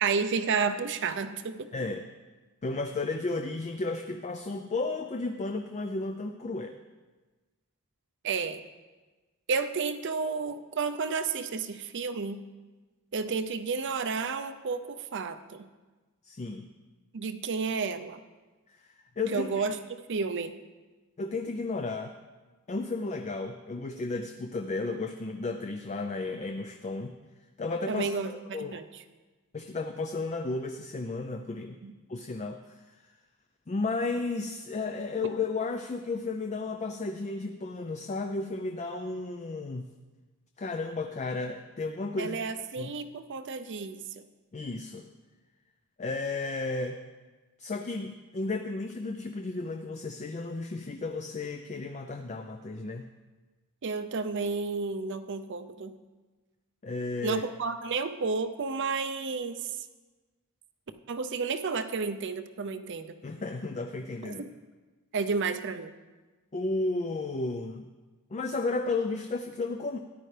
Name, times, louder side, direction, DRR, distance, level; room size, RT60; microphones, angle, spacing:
voice 1, 0.0-1.7 8.2-8.6 9.5-12.4 13.1-15.7 17.1-18.2 19.3-19.8 20.1-20.6 27.9-28.8 31.8-31.9 42.2-44.2 53.8-56.0 57.2-59.9 61.1-63.2 64.2-64.5 65.1-65.9, right 4 dB, 55° right, 10 dB, 0.6 m, -31 dB
voice 2, 1.7-2.0 2.6-6.8 16.2-16.7 18.8-19.7 21.2-22.2 22.7-27.2 27.6-28.8 29.5-31.8 32.1-33.0 33.7-39.9 40.6-42.4 42.8-43.0 44.5-45.0 46.0-47.0 47.6-53.0 56.8-57.4 63.2-64.4 66.5-67.9 68.3-70.0, left 3 dB, 30° left, 6 dB, 0.4 m, -33 dB
13.5 x 9.9 x 3.3 m, 1.3 s
head